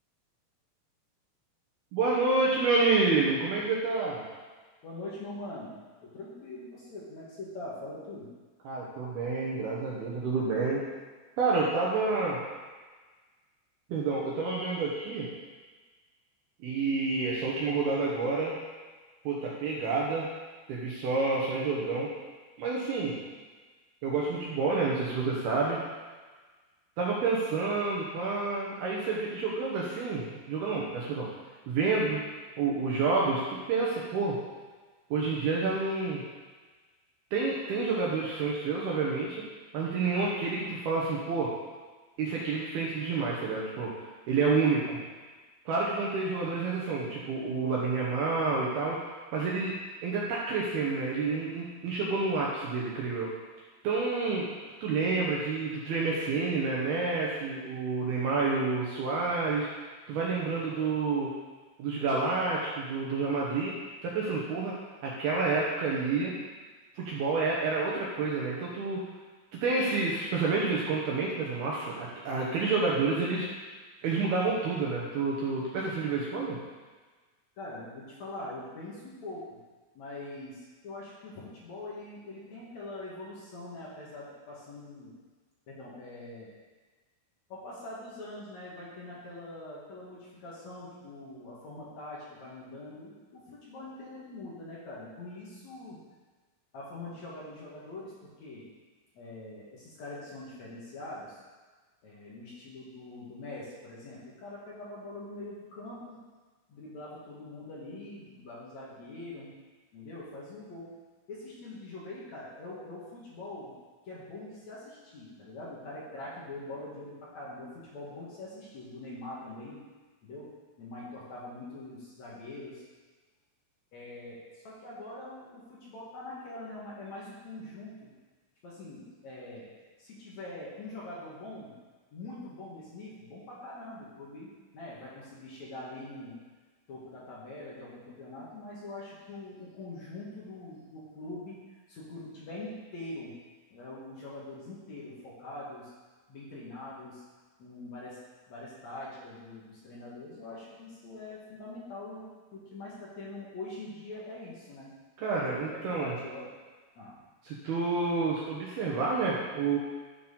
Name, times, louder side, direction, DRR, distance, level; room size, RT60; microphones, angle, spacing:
voice 1, 1.9-4.2 8.6-10.8 11.4-12.4 13.9-15.3 16.6-18.6 19.2-20.3 20.7-22.1 22.6-23.2 24.0-25.8 27.0-31.3 31.7-32.2 32.6-34.4 35.1-36.2 37.3-39.4 39.7-41.5 42.2-45.0 45.7-49.0 49.3-49.7 50.0-53.3 53.8-54.5 54.8-59.7 60.1-61.3 61.8-63.7 64.0-64.8 65.0-66.3 67.0-69.0 69.5-73.5 74.0-76.6 155.2-156.1 157.5-159.8, right 4 dB, 75° right, -4 dB, 2.5 m, -29 dB
voice 2, 4.8-5.8 6.0-8.3 77.6-79.6 79.9-85.1 85.7-86.5 87.5-96.0 96.7-98.7 99.1-101.4 102.0-106.2 106.7-109.5 109.9-110.9 111.3-113.7 114.0-119.8 120.2-120.5 120.8-122.8 123.9-128.1 128.6-129.7 130.0-131.7 132.1-136.4 136.9-141.6 141.9-143.3 143.7-145.9 146.3-147.2 147.6-148.2 148.5-154.9 155.7-156.5 157.0-157.1, left 2 dB, 55° left, -6 dB, 2.1 m, -43 dB
12.0 x 4.7 x 5.6 m, 1.3 s
omnidirectional pair, 5.8 m